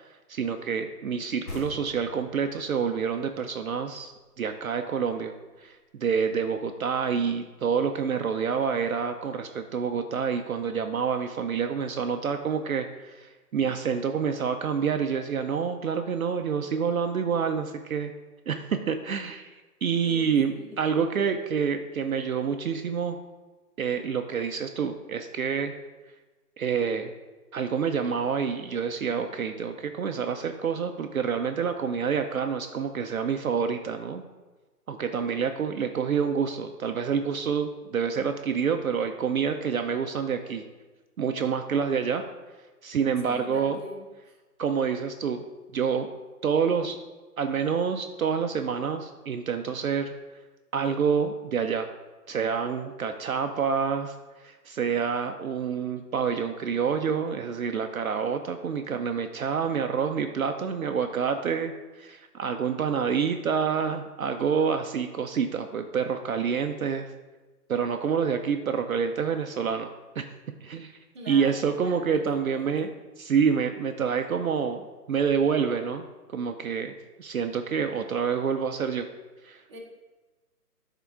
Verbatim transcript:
sino que mi círculo social completo se volvieron de personas de acá de Colombia, de, de Bogotá, y todo lo que me rodeaba era con respecto a Bogotá, y cuando llamaba mi familia comenzó a notar como que mi acento comenzaba a cambiar y yo decía, no, claro que no, yo sigo hablando igual, no sé qué. Y algo que, que, que me ayudó muchísimo, eh, lo que dices tú, es que eh, algo me llamaba y yo decía, ok, tengo que comenzar a hacer cosas porque realmente la comida de acá no es como que sea mi favorita, ¿no? Aunque también le, ha co- le he cogido un gusto. Tal vez el gusto debe ser adquirido, pero hay comidas que ya me gustan de aquí, mucho más que las de allá. Sin Sí, embargo, también. como dices tú, yo todos los, al menos todas las semanas intento hacer algo de allá, sean cachapas, sea un pabellón criollo, es decir, la caraota con mi carne mechada, mi arroz, mi plátano, mi aguacate, hago empanadita, hago así cositas, pues perros calientes, pero no como los de aquí, perros calientes venezolanos. Y Claro, eso como que claro. también me, sí, me, me trae como, me devuelve, ¿no? Como que siento que otra vez vuelvo a ser yo.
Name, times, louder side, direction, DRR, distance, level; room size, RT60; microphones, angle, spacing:
voice 1, 0.0-5.3 5.6-18.1 18.5-19.5 19.8-23.2 23.8-25.7 26.6-27.1 27.5-34.2 34.9-40.6 41.2-42.2 42.8-43.8 44.6-45.4 45.7-46.1 46.4-47.0 47.4-50.1 50.7-51.9 52.3-67.1 67.7-70.3 70.6-70.9 71.3-72.9 73.2-76.9 77.2-79.1 79.4-79.6, right 6 dB, 60° right, 6 dB, 0.5 m, -27 dB
sound 1, 1.5-4.9, left 1 dB, 70° left, 2.1 m, -44 dB
voice 2, 20.0-20.8 43.2-44.4 71.1-72.8 79.7-79.8, right 1 dB, 20° right, -6 dB, 0.8 m, -44 dB
9.5 x 3.7 x 3.6 m, 1.2 s
hypercardioid pair, 165°, 48 cm